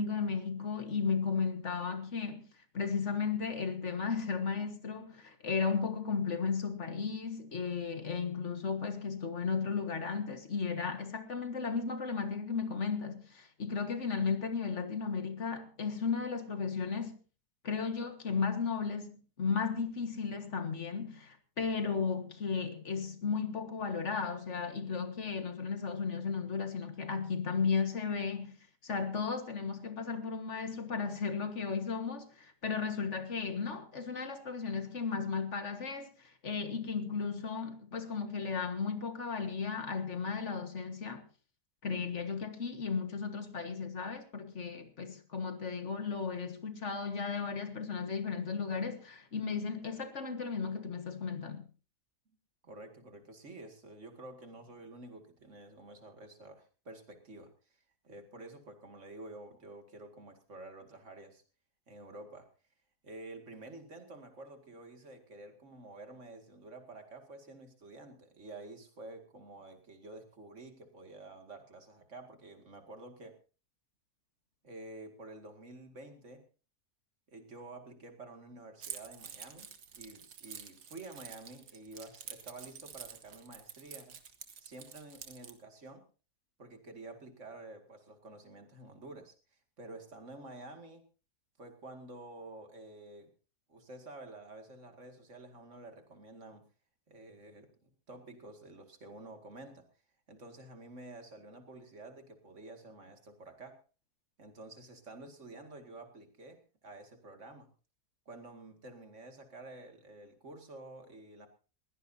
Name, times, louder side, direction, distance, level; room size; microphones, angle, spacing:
voice 1, 0.0-2.4 2.7-17.2 17.6-28.6 28.8-41.2 41.8-51.7, left 5 dB, 45° left, 1.8 m, -35 dB
voice 2, 52.6-57.5 58.0-61.4 61.9-62.5 63.0-73.3 74.6-76.4 77.3-79.7 79.9-84.1 84.6-86.0 86.6-91.0 91.6-93.3 93.7-96.6 97.1-99.8 100.3-103.8 104.4-107.7 108.3-111.5, right 2 dB, 45° right, 2.5 m, -50 dB
Keys jangling, 78.8-85.5, right 7 dB, 85° right, 1.9 m, -48 dB
21.0 x 17.0 x 2.7 m
omnidirectional pair, 1.7 m